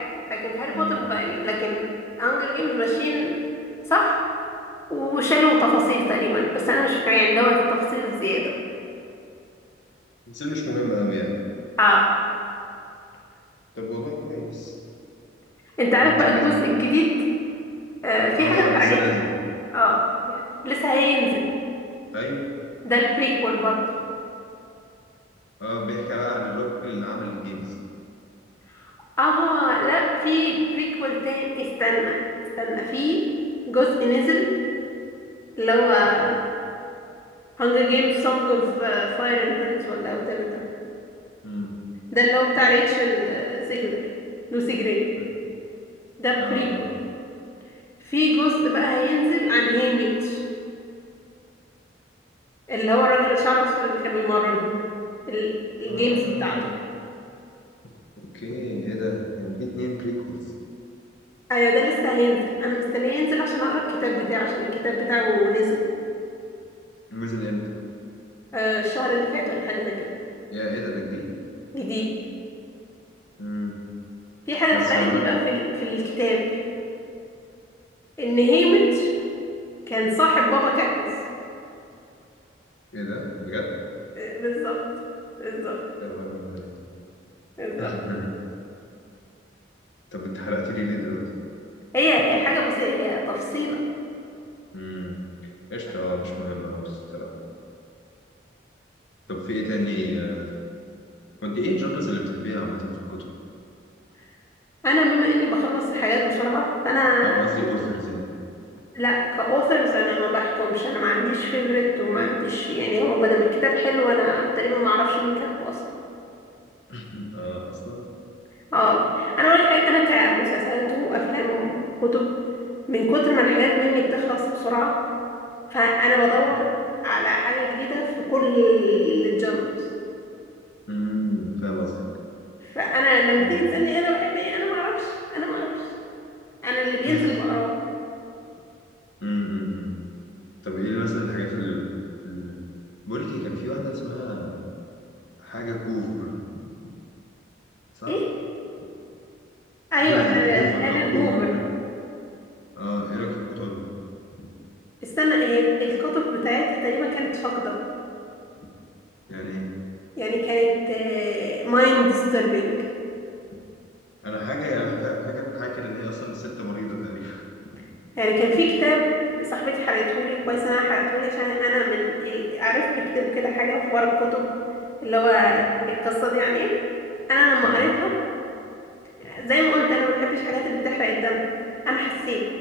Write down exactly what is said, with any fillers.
لكن هاري بوتر بقى لكن هانجر جيمز ماشيين صح وشالوا تفاصيل تقريبا، بس انا مش فاكره يعني دوت التفاصيل الزياده. بس مش مهم قوي يعني. اه طب والله كويس. انت عارف بقى الجزء الجديد آه في حاجه بعدين اه لسه هينزل. ايوه ده البريكول برضه. اه بيحكي بقى عن الراجل اللي عمل الجيمز. اه لا في بريكول تاني. استنى استنى في جزء نزل اللي هو هانجر جيمز سونج اوف فاير اند ويندز ولا وات ايفر ده. ده اللي هو بتاع ريتشل سيجلر لوسي جراي ده بريكول. في جزء بقى هينزل عن هيميتش اللي هو الراجل الشعر اصفر اللي كان بيمرن الجيمز بتاعته. اوكي ايه ده؟ في اتنين بريكولز. ايوه ده لسه هينزل، انا مستنيه ينزل عشان اقرا الكتاب بتاعه عشان الكتاب بتاعه نزل. نزل امتى؟ آه الشهر اللي فات ولا حاجه كده. يا ايه ده ده جديد؟ جديد. امم في حاجه بتبقى في, في الكتاب ان هيميتش كان صاحب بابا كاتنس. ايه ده بجد؟ بالظبط بالظبط بالظبط. طب انت حرقت لي ليه دلوقتي؟ هي حاجه بسيطه هي تفصيله. امم قشطه اه مش مهم الصراحه. طب في ايه تاني؟ كنت ايه الجانرز اللي بتحبيها عامه في الكتب؟ انا بما اني بخلص الحاجات بسرعه فانا قصدي اوثرز. لا كاوثرز انا ما بحكمش، انا ما عنديش فيفرت وما عنديش يعني هو بدل الكتاب حلو انا تقريبا ما اعرفش مين كاتبه اصلا. اه اصلا؟ اه انا اقول لك انا كمسلسلات وافلام وكتب من كتر ما الحاجات مني بتخلص بسرعه فانا بدور على حاجه جديده في كل الجانرز. امم فاهم قصدك. فانا لما تيجي تسالني انا بحب ايه انا ما اعرفش انا ما اعرفش انا اللي بينزل بقراه. امم طب ايه مثلا الحاجات اللي بقول لك كان في واحده اسمها حاجه كوفر صح؟ ايه؟ ايوه انا كوفر. اه ايه رايك في الكتب؟ استنى هي الكتب بتاعتها تقريبا كانت فاقده. يعني يعني كانت مايند ديستربنج. انا حاجه حاجه حاجه ان هي اصلا ست مريضه تقريبا. يعني كان في كتاب صاحبتي حرقتهولي كويس انا حرقتهولي عشان انا من عرفت كتاب كده حاجه في ورا الكتب اللي هو القصه دي يعني ايه. انا لما قريتها زي ما قلت انا ما بحبش الحاجات اللي بتحرق الدم. انا حسيت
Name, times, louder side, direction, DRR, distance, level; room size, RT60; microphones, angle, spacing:
voice 1, 0.3-1.9 2.2-3.4 3.9-4.2 4.9-8.5 11.8-12.1 15.8-17.1 18.0-19.0 19.7-21.4 22.8-23.8 29.2-32.2 32.6-33.2 33.7-34.5 35.6-36.4 37.6-40.6 42.1-44.0 44.5-45.0 46.2-46.9 48.0-50.4 52.7-54.7 55.3-55.5 55.8-56.7 61.5-65.8 68.5-70.1 71.7-72.1 74.5-76.4 78.2-79.1 79.9-81.1 84.1-84.8 85.4-85.8 87.6-87.9 91.9-93.8 104.8-107.4 108.9-115.8 118.7-122.3 122.9-125.0 125.7-126.7 127.0-129.7 132.6-135.7 136.6-137.7 148.1-148.2 149.9-151.5 155.0-157.7 160.2-162.8 168.2-169.1 169.3-174.5 175.0-175.7 176.0-176.7 177.3-178.2 179.2-181.5 181.9-182.4, left 1 dB, 15° left, -2 dB, 0.7 m, -22 dB
voice 2, 10.3-11.3 13.7-14.8 16.0-16.5 18.3-19.2 22.1-22.4 25.6-27.8 36.2-36.3 41.4-41.7 46.4-46.8 55.9-56.7 58.2-60.4 67.1-67.7 70.5-71.3 73.4-73.8 74.7-75.3 82.9-83.7 86.0-86.7 87.8-88.3 90.1-91.2 94.7-95.2 95.7-97.3 99.3-100.4 101.4-103.2 107.2-108.2 116.9-118.0 130.9-132.0 133.4-133.6 137.1-137.3 139.2-140.0 140.6-141.8 142.2-142.6 143.1-144.6 145.4-146.4 148.0-148.2 150.0-151.7 152.8-153.9 159.3-159.7 164.2-167.4 175.4-175.6 177.6-177.8, left 1 dB, 85° left, 0 dB, 1.1 m, -29 dB
7.0 x 6.3 x 4.4 m, 2.6 s
head